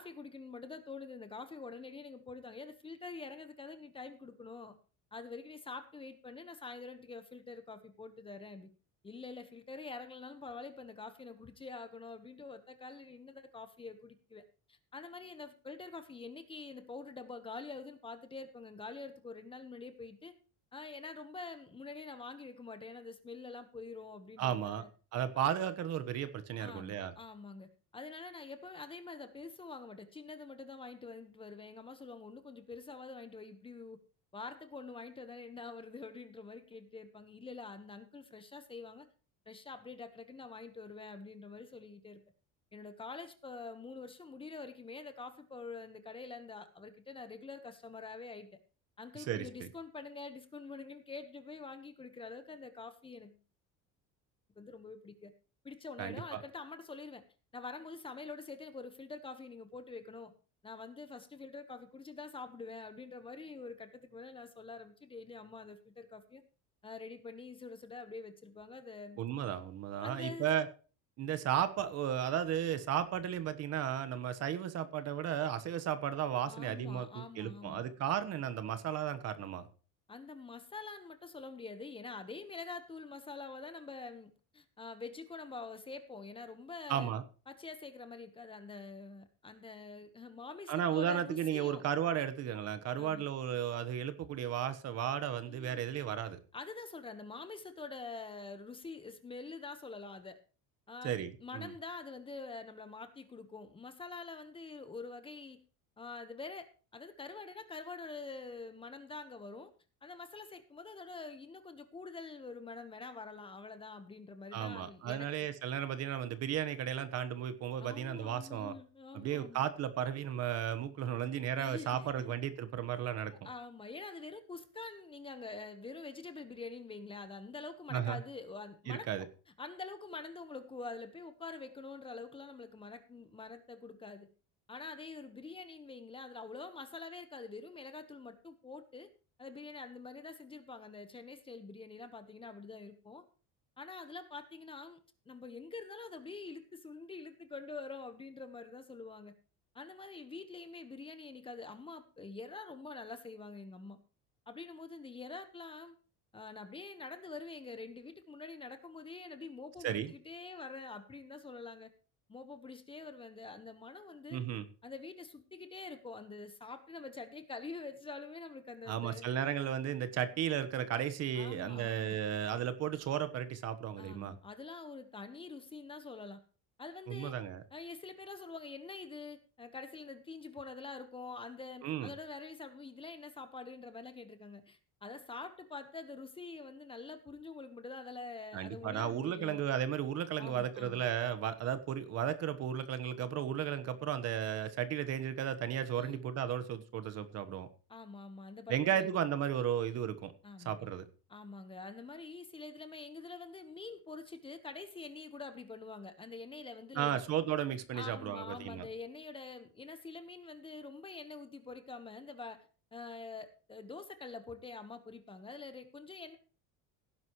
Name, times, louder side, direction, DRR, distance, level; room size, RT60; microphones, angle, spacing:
voice 1, 0.0-4.8 5.1-8.7 9.0-20.3 20.7-24.9 26.6-34.0 34.3-39.1 39.5-42.2 42.7-48.5 49.0-53.4 54.6-55.3 55.6-57.2 57.5-60.3 60.6-66.4 66.8-69.2 70.0-70.5 76.4-77.8 80.1-87.1 87.5-91.8 93.0-93.2 95.4-95.8 96.5-100.4 100.9-105.6 106.0-109.7 110.0-115.3 117.8-119.6 121.5-122.4 123.4-129.3 129.6-134.3 134.7-139.1 139.4-143.2 143.8-145.0 145.3-149.3 149.7-154.0 154.5-155.9 156.3-161.9 162.3-164.4 164.8-169.3 171.3-172.2 174.0-176.4 176.8-177.4 177.7-189.6 190.4-191.0 196.0-196.2 197.9-199.1 200.4-200.7 201.3-207.2 207.9-212.6 212.9-216.4, left 4 dB, 15° left, 10 dB, 1.3 m, -46 dB
voice 2, 24.4-24.8 25.1-27.1 49.2-49.7 56.0-56.4 69.2-70.7 71.2-79.7 86.9-87.2 90.7-96.4 101.0-101.7 114.5-118.7 119.1-123.5 127.9-128.2 128.9-129.3 159.8-160.1 164.3-164.7 168.9-174.4 177.1-177.6 181.8-182.1 188.5-197.7 198.7-200.3 200.6-201.0 206.9-208.9, right 10 dB, 45° right, 11 dB, 1.3 m, -34 dB
17.0 x 10.5 x 3.2 m, 0.36 s
cardioid pair, 170°, 34 cm